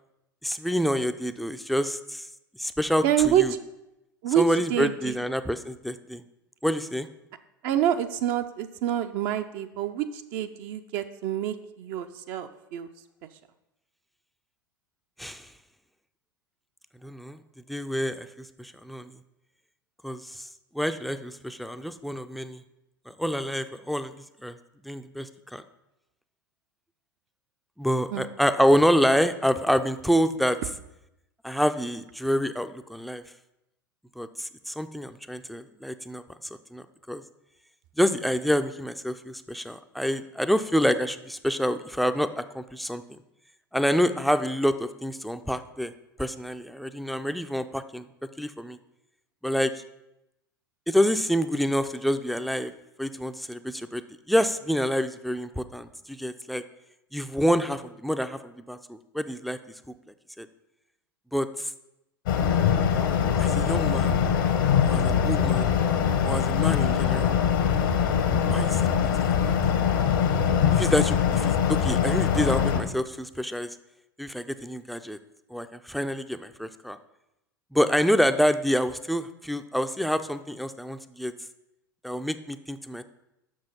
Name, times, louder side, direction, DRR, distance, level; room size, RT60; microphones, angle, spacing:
voice 1, 0.4-2.3 2.6-3.5 4.4-6.2 6.6-7.1 15.2-15.5 17.0-17.4 17.7-19.2 20.0-20.5 20.7-22.6 23.1-24.6 24.8-25.6 27.8-30.6 31.4-33.2 34.2-36.2 36.7-37.2 38.0-43.2 43.7-45.9 46.2-48.1 48.4-48.8 49.4-49.8 50.9-52.7 53.0-56.6 57.1-59.6 60.4-60.5 61.3-61.7 63.4-64.2 64.8-65.7 66.2-67.3 68.5-69.4 70.7-73.8 74.2-75.2 75.5-77.0 77.7-81.3 82.0-83.0, equal, ahead, 10 dB, 0.4 m, -27 dB
voice 2, 3.0-3.5 4.2-4.4 4.7-5.1 7.6-10.1 10.3-12.9 28.1-28.3, right 11 dB, 50° right, 7 dB, 0.5 m, -26 dB
sound 1, 62.3-72.8, left 8 dB, 65° left, 1.0 m, -23 dB
6.2 x 6.2 x 5.6 m, 0.89 s
figure-of-eight pair, 90°, 12 cm